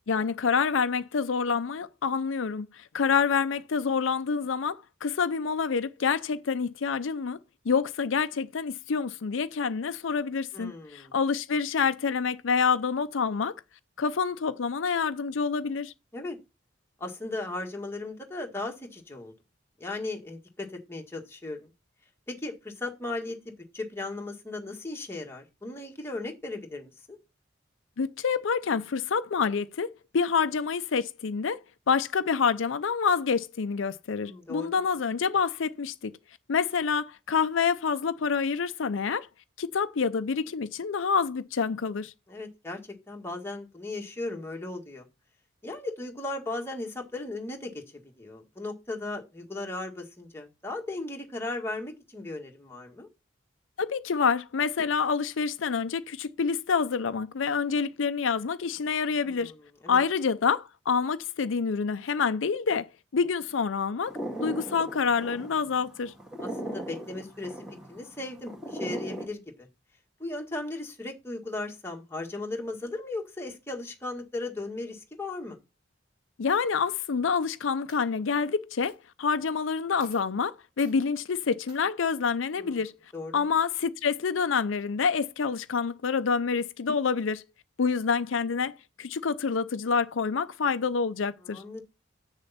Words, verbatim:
Yani, karar vermekte zorlanmayı anlıyorum. Karar vermekte zorlandığın zaman kısa bir mola verip gerçekten ihtiyacın mı yoksa gerçekten istiyor musun diye kendine sorabilirsin. Hımm. Alışverişi ertelemek veya da not almak kafanı toplamana yardımcı olabilir. Evet. Aslında harcamalarımda da daha seçici oldum. Yani, eee, dikkat etmeye çalışıyorum. Peki, fırsat maliyeti bütçe planlamasında nasıl işe yarar? Bununla ilgili örnek verebilir misin? Bütçe yaparken fırsat maliyeti bir harcamayı seçtiğinde başka bir harcamadan vazgeçtiğini gösterir. Hımm, doğru. Bundan az önce bahsetmiştik. Mesela kahveye fazla para ayırırsan eğer kitap ya da birikim için daha az bütçen kalır. Evet, gerçekten bazen bunu yaşıyorum, öyle oluyor. Yani, duygular bazen hesapların önüne de geçebiliyor. Bu noktada duygular ağır basınca daha dengeli karar vermek için bir önerin var mı? Tabii ki var. Mesela alışverişten önce küçük bir liste hazırlamak ve önceliklerini yazmak işine yarayabilir. Hımm, evet. Ayrıca da almak istediğin ürünü hemen değil de bir gün sonra almak duygusal kararlarını da azaltır. Aslında bekleme süresi fikrini sevdim. İşe yarayabilir gibi. Bu yöntemleri sürekli uygularsam harcamalarım azalır mı yoksa eski alışkanlıklara dönme riski var mı? Yani aslında alışkanlık haline geldikçe harcamalarında azalma ve bilinçli seçimler Hımm, gözlemlenebilir. doğru. Ama stresli dönemlerinde eski alışkanlıklara dönme riski de olabilir. Bu yüzden kendine küçük hatırlatıcılar koymak faydalı Hımm, olacaktır. anladım.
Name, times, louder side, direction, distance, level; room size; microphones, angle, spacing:
voice 1, 0.1-7.4 7.7-13.5 14.0-15.9 28.0-31.6 31.9-36.1 36.5-39.3 39.6-42.1 53.8-59.5 59.9-62.9 63.1-66.1 76.4-82.9 83.3-87.4 87.8-91.6, left 5 dB, 80° left, 0.5 m, -27 dB
voice 2, 10.5-11.1 16.1-16.4 17.0-19.3 19.8-21.7 22.3-27.2 34.2-34.7 42.3-42.8 43.1-45.1 45.6-47.8 48.2-53.1 59.3-59.5 59.8-60.0 66.4-69.7 70.2-75.6 82.6-82.8 83.1-83.4 91.5-91.8, left 2 dB, 15° left, 1.7 m, -37 dB
Cat Purr, 64.1-69.2, right 1 dB, 5° right, 2.2 m, -37 dB
Coin (dropping), 77.2-77.5 77.9-78.5 78.8-79.0 79.7-79.8 80.0-80.3 80.8-81.0 81.7-81.8, right 2 dB, 35° right, 3.3 m, -54 dB
8.0 x 6.7 x 4.2 m
head